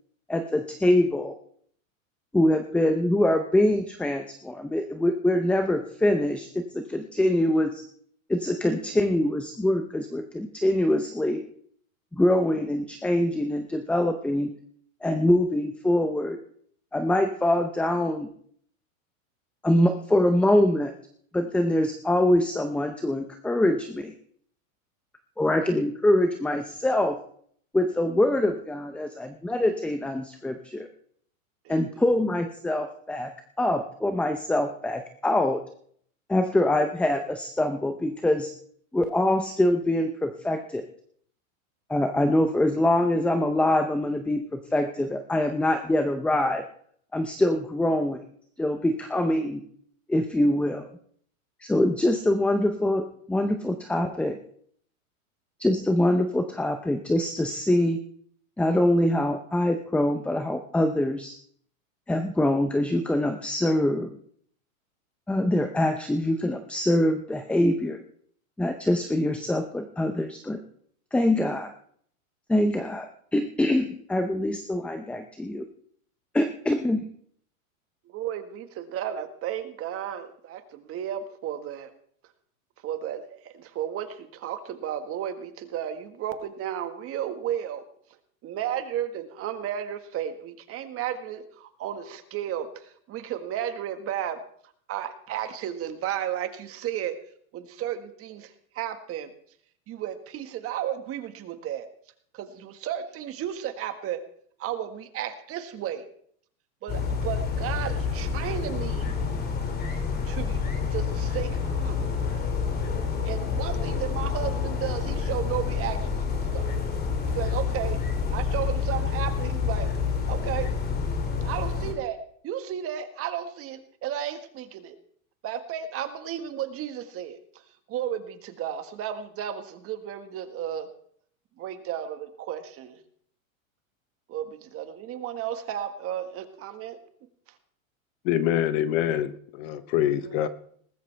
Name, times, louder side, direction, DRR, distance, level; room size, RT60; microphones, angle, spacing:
voice 1, 0.3-1.3 2.3-7.8 8.3-11.4 12.1-14.5 15.0-16.4 16.9-18.3 19.6-20.9 21.3-24.1 25.4-27.2 27.7-30.9 31.7-33.3 33.6-35.6 36.3-38.5 38.9-40.9 41.9-46.6 47.1-48.2 48.6-49.6 50.1-50.9 51.6-54.4 55.6-58.0 58.6-61.3 62.1-64.2 65.3-68.0 68.6-70.6 71.1-71.7 72.5-75.7 76.3-77.0, left 1 dB, 5° left, 7 dB, 0.6 m, -24 dB
voice 2, 31.6-32.0 78.1-81.9 82.8-83.2 83.6-87.8 88.4-94.4 94.9-97.2 97.5-99.3 99.9-101.8 102.3-104.2 104.6-106.0 106.8-109.2 110.2-110.6 110.9-112.0 113.2-116.7 117.3-118.0 118.3-119.9 120.3-120.7 121.4-122.2 122.4-125.0 125.4-127.4 127.9-130.9 131.6-133.0 134.3-137.0 140.3-140.5, right 10 dB, 30° right, 8 dB, 1.6 m, -33 dB
sound 1, 106.9-121.9, left 5 dB, 20° left, 2.4 m, -28 dB
voice 3, 138.2-140.5, left 11 dB, 50° left, 13 dB, 1.0 m, -25 dB
19.5 x 13.0 x 3.4 m, 0.62 s
hypercardioid pair, 130°, 42 cm